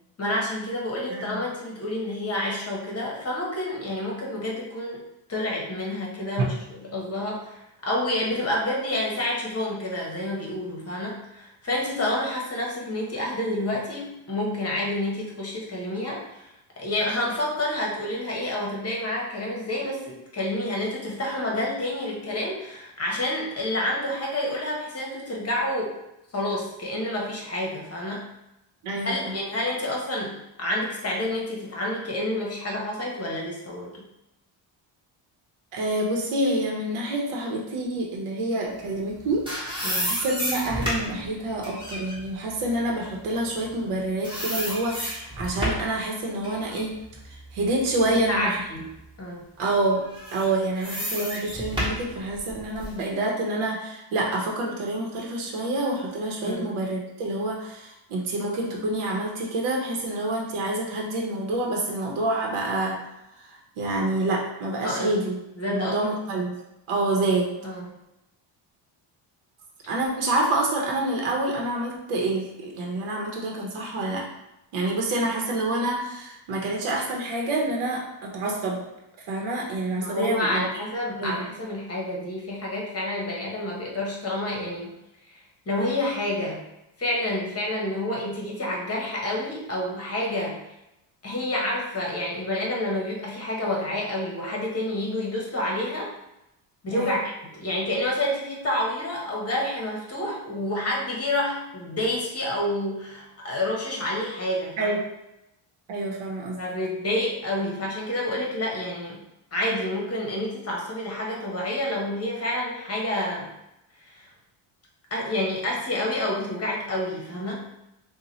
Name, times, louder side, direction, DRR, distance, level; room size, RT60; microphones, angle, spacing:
voice 1, 0.2-5.0 5.3-25.9 26.3-28.3 29.0-34.0 39.8-40.1 41.6-41.7 48.1-48.9 49.2-49.4 56.4-56.6 64.8-65.2 65.6-66.0 67.6-67.8 79.9-84.9 85.3-85.4 85.7-86.6 87.0-90.6 91.2-96.1 96.8-104.9 106.6-109.2 109.5-113.5 114.0-114.3 115.1-117.7, left 1 dB, 30° left, -2 dB, 1.0 m, -29 dB
voice 2, 1.1-1.4 6.4-6.5 28.8-29.4 35.7-39.5 40.0-47.0 47.2-48.6 49.6-50.0 50.3-63.0 63.4-65.4 65.7-66.5 66.9-67.5 69.9-74.3 74.7-78.8 79.2-80.6 81.2-81.4 96.9-97.1 104.8-105.0 105.9-106.6, right 2 dB, 80° right, -1 dB, 0.9 m, -27 dB
sound 1, 39.0-43.9 44.2-46.0 46.4-48.4 48.9-49.0 50.0-53.0, equal, 10° right, 1.5 m, -31 dB
2.9 x 2.3 x 3.9 m, 0.89 s
cardioid pair, 110°, 49 cm